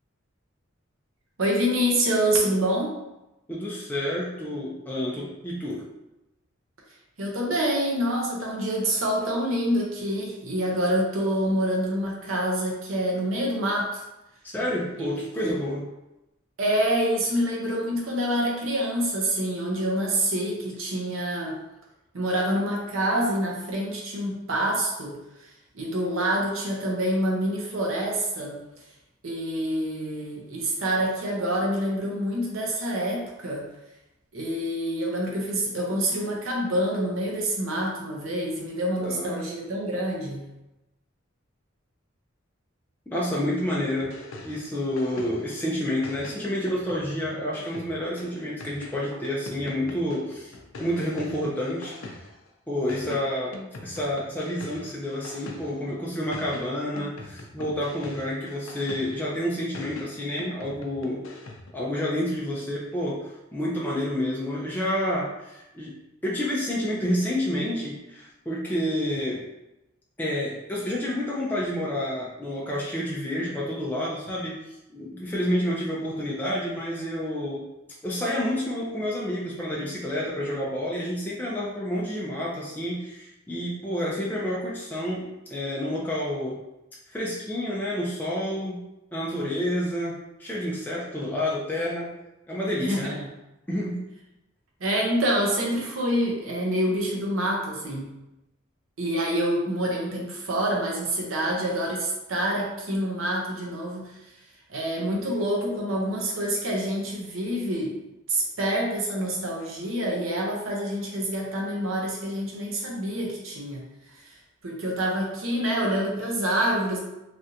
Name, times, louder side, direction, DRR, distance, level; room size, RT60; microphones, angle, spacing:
voice 1, 1.4-3.0 7.2-14.0 15.0-15.6 16.6-21.6 22.1-28.6 29.2-33.7 34.3-40.5 92.8-93.3 94.8-98.1 99.0-104.1 104.7-108.0 108.3-113.8 114.2-114.3 114.6-117.0, right 1 dB, 85° right, -2 dB, 0.7 m, -27 dB
voice 2, 3.5-5.8 14.5-15.9 39.0-39.4 43.1-44.1 44.4-52.2 52.7-53.6 53.8-61.2 61.7-65.9 66.2-69.4 70.2-74.6 74.9-77.6 78.0-86.6 87.1-88.8 89.1-92.1 92.5-93.1 93.7-94.0, left 1 dB, 10° left, -5 dB, 0.4 m, -29 dB
sound 1, 44.0-45.6 46.0-52.5 52.9-55.9 56.3-59.3 59.7-61.8, left 2 dB, 80° left, 0.5 m, -42 dB
3.3 x 2.4 x 2.7 m, 0.95 s
head